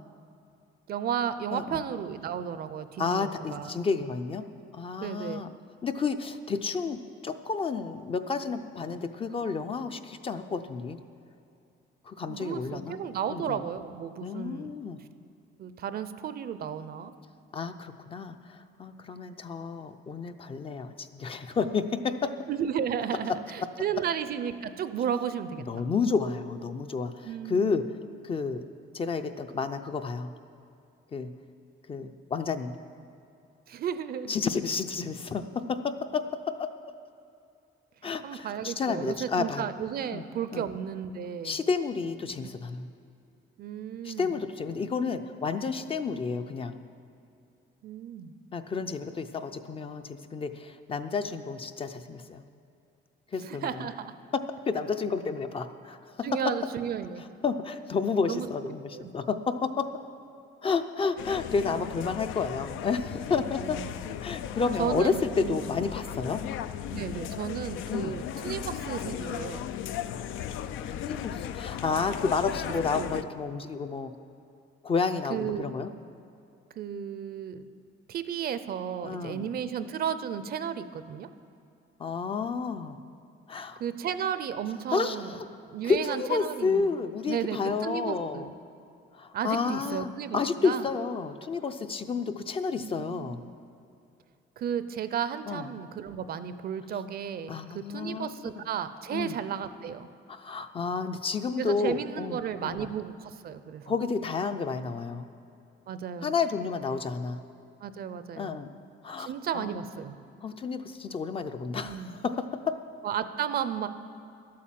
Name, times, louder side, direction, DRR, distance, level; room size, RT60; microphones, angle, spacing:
voice 1, 0.9-3.7 5.0-5.4 12.3-14.7 15.6-17.1 22.5-25.9 27.2-27.8 33.7-34.4 38.2-41.6 42.2-42.5 43.6-44.4 47.8-48.3 53.4-54.1 56.2-57.2 58.3-59.1 63.6-63.9 64.8-65.6 66.9-69.7 72.9-73.2 75.3-75.6 76.8-77.6 78.1-81.3 83.8-85.3 85.7-86.9 87.3-88.5 89.3-90.9 92.8-93.4 94.6-100.1 101.6-103.9 105.9-106.3 107.8-108.6 109.2-110.2 111.8-112.2 113.0-113.9, right 8 dB, 50° right, 12 dB, 0.5 m, -33 dB
voice 2, 1.5-1.8 3.0-4.5 4.7-5.5 5.8-11.0 12.1-13.0 13.3-13.6 14.2-15.0 17.5-22.4 25.7-27.9 28.2-28.7 28.9-30.3 31.1-31.3 31.9-32.7 34.3-36.7 38.0-39.6 40.1-40.2 40.5-40.7 41.4-42.9 44.0-46.8 48.5-52.4 53.3-53.9 54.7-56.3 57.4-59.9 60.6-66.4 67.9-68.2 70.9-74.1 74.8-75.9 79.0-79.5 82.0-83.0 83.5-83.8 84.9-85.4 85.8-88.5 89.1-93.4 95.5-95.7 97.5-98.3 98.6-98.7 99.1-99.4 100.3-102.9 103.9-105.3 106.2-107.4 108.4-108.7 109.0-109.3 109.5-109.8 110.4-112.8, left 5 dB, 30° left, 9 dB, 0.5 m, -31 dB
sound 1, 61.2-73.2, left 10 dB, 85° left, 0.5 m, -36 dB
12.0 x 8.6 x 7.5 m, 2.5 s
cardioid pair, 150°, 20 cm